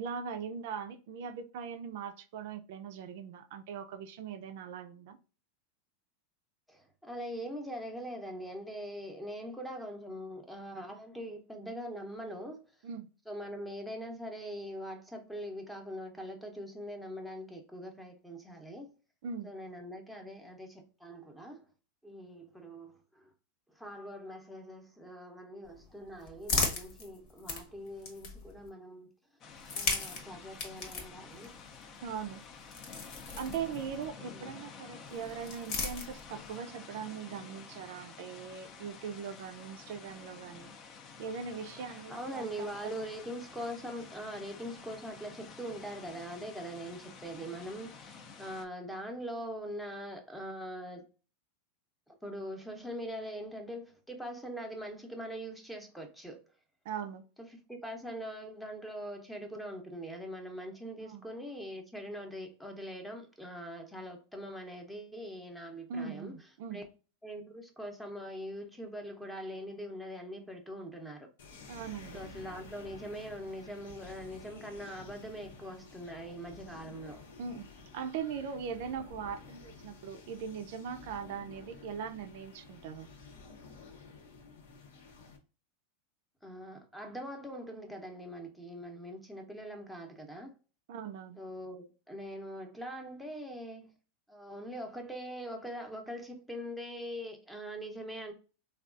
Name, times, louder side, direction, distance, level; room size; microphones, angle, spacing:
voice 1, 0.0-5.2 12.8-13.1 19.2-19.5 32.0-32.4 33.4-40.7 41.2-42.5 56.9-57.2 61.0-61.3 65.9-66.8 71.7-72.2 77.4-77.7 77.9-83.1 90.9-91.4, right 7 dB, 65° right, 0.4 m, -40 dB
voice 2, 6.7-12.6 13.3-18.9 19.4-21.7 22.0-23.3 23.8-29.1 29.7-31.5 34.2-34.6 41.8-51.1 52.1-56.4 57.7-66.3 66.7-66.8 67.2-71.3 72.1-77.2 86.4-90.5 91.4-93.9 94.3-98.3, equal, ahead, 0.7 m, -42 dB
sound 1, 25.6-28.7 29.5-34.1 35.1-36.6, left 4 dB, 55° left, 1.0 m, -38 dB
sound 2, 29.4-48.7, left 5 dB, 35° left, 0.5 m, -50 dB
sound 3, 71.4-85.4, left 4 dB, 85° left, 0.9 m, -52 dB
3.4 x 2.3 x 2.4 m
supercardioid pair, 125°, 0 cm